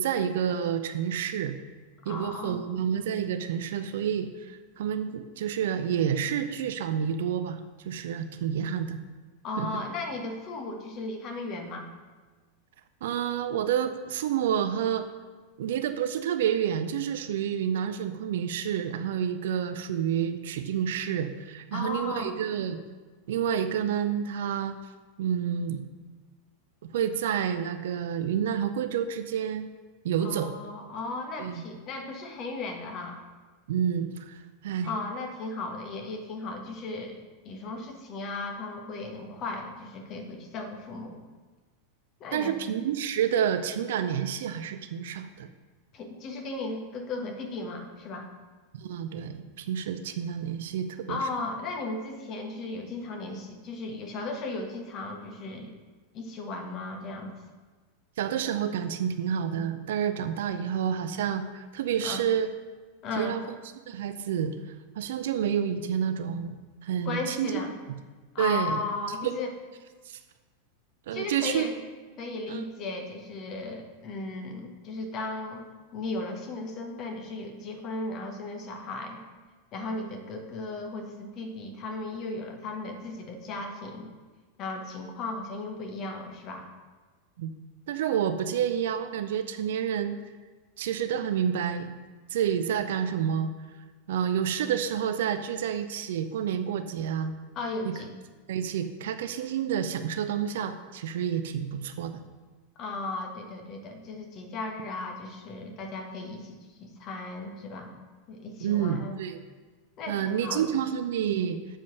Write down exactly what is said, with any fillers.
在一个城市，一波很两个在一个城市，所以他们就是也是聚少离多吧，就是挺遗憾的。哦，那你的父母就是离他们远吗？嗯，我的父母和离得不是特别远，就是属于云南省昆明市，然后一个属于曲靖市，然后另外一哦个另外一个呢，他嗯会在那个云南和贵州之间游哦走。哦，那对，挺那不是很远的哈。嗯，哎，哦，那挺好的，也也挺好的，就是有什么事情啊，他们会很快，就是可以回去照顾父母。那但是那平时的情感联系还是挺少的。平就是跟你哥哥和弟弟嘛，是吧？嗯，对，平时的情感联系特别少。哦，那你们之前就是有经常联系，就是有小的时候有经常就是一起玩吗？这样子？小的时候感情挺好的，但是长大以后好像，特别嗯是结了婚嗯，生的孩子，好像就没有以前那种很关系了。亲近的感觉。对，哦，就是呃，就是可就是以可以理解，就是嗯，就是当你有了新的身份，就是有结婚，然后生了小孩，然后你的哥哥或者是弟弟，他们又有了他们的自己的家庭，然后情况好像又不一样了，是吧？但是我不介意啊，我感觉成年人其实都很明白自己在干什么。嗯、有事的时候再聚在一起，过年过节啊，啊，有你可以几在一起开开心心的享受当下，其实也挺不错的。啊，对的对的，就是节假日啊，就是大家可以一起聚聚餐，是吧？一起嗯，玩，对，那嗯、你挺好的。经常和你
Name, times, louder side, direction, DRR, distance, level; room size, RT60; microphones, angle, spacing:
voice 1, 0.0-1.5 2.1-9.0 9.6-9.7 13.0-15.1 15.6-22.8 23.3-24.8 25.2-25.8 26.8-29.7 30.0-30.5 31.4-31.7 33.7-34.9 42.3-45.5 48.7-51.2 58.2-62.5 63.2-63.4 63.9-64.5 65.0-67.6 68.4-68.8 69.2-69.3 70.1-70.2 71.1-71.7 72.5-72.6 87.4-87.5 87.9-90.2 90.8-91.9 92.3-93.5 94.1-97.3 97.8-97.9 98.5-102.2 108.6-109.4 110.1-111.6, right 8 dB, 60° right, 9 dB, 0.5 m, -29 dB
voice 2, 2.1-2.6 9.4-11.9 21.7-22.3 30.2-33.2 34.8-37.2 37.4-41.2 42.2-42.8 45.9-48.3 51.1-55.7 56.1-57.3 62.0-62.2 63.0-63.4 67.0-67.7 68.3-69.5 71.1-71.8 72.2-75.6 75.9-79.2 79.7-84.1 84.6-86.7 97.5-98.1 102.7-107.9 108.3-109.2 110.0-110.7, left 3 dB, 35° left, 3 dB, 1.5 m, -36 dB
7.3 x 5.1 x 6.6 m, 1.4 s
figure-of-eight pair, 90°, 0 cm